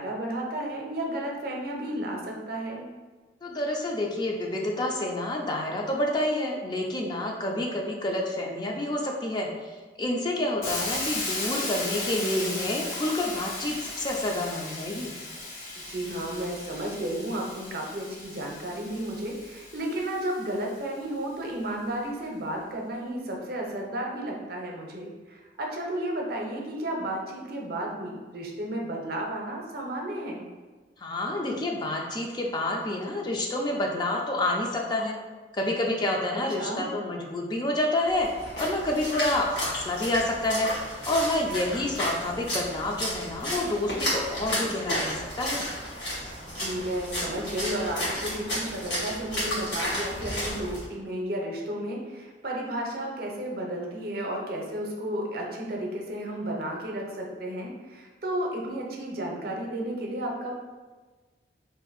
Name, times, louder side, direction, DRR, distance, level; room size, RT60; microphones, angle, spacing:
voice 1, 0.0-2.8 15.9-30.5 36.3-36.9 46.5-60.5, right 1 dB, 60° right, 0 dB, 0.6 m, -33 dB
voice 2, 3.4-9.7 10.0-15.1 31.0-35.2 35.5-38.3 38.6-40.7 41.1-45.7, left 1 dB, 25° left, 0 dB, 0.4 m, -28 dB
Hiss, 10.6-20.5, left 2 dB, 50° left, 0.8 m, -36 dB
Splash splatter, 38.1-50.8, equal, 85° left, 1.2 m, -32 dB
2.6 x 2.5 x 4.0 m, 1.3 s
head